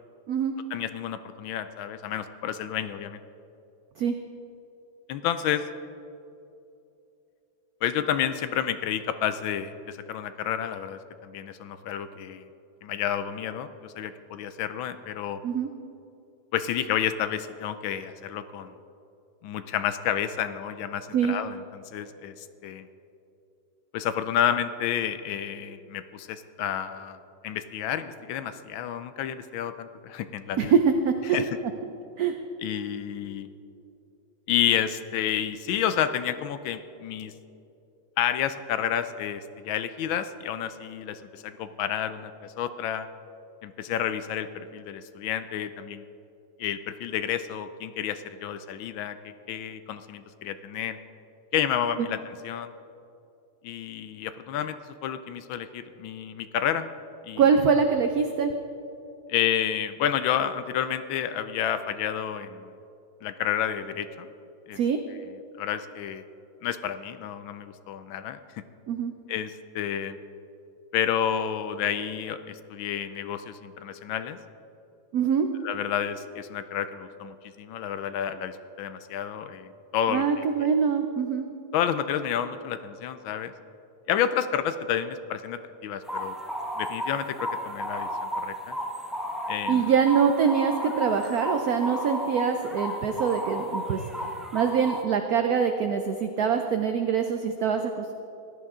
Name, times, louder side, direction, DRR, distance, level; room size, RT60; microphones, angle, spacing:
voice 1, 0.7-3.2 5.1-5.6 7.8-12.4 12.8-15.4 16.5-18.8 19.4-22.9 23.9-27.2 27.4-30.7 31.3-31.5 32.6-33.5 34.5-37.3 38.2-43.1 43.6-46.0 46.6-49.2 49.5-51.0 51.5-52.7 53.6-54.8 55.0-56.9 57.2-57.4 59.3-62.7 63.2-64.3 64.7-64.8 65.6-66.2 66.6-68.4 69.3-70.2 70.9-74.4 75.6-80.3 81.7-83.5 84.1-86.4 86.8-88.8 89.5-89.9, left 9 dB, 75° left, 11 dB, 1.3 m, -30 dB
voice 2, 30.6-31.4 32.2-32.4 52.0-52.1 57.4-58.5 64.7-65.0 68.9-69.1 75.1-75.5 80.1-81.5 89.7-94.0 94.5-98.1, right 6 dB, 80° right, 6 dB, 0.8 m, -24 dB
Bird Sounds of Knysna, 86.1-95.0, equal, ahead, 0.3 m, -33 dB
17.0 x 11.5 x 3.6 m, 2.7 s
omnidirectional pair, 2.3 m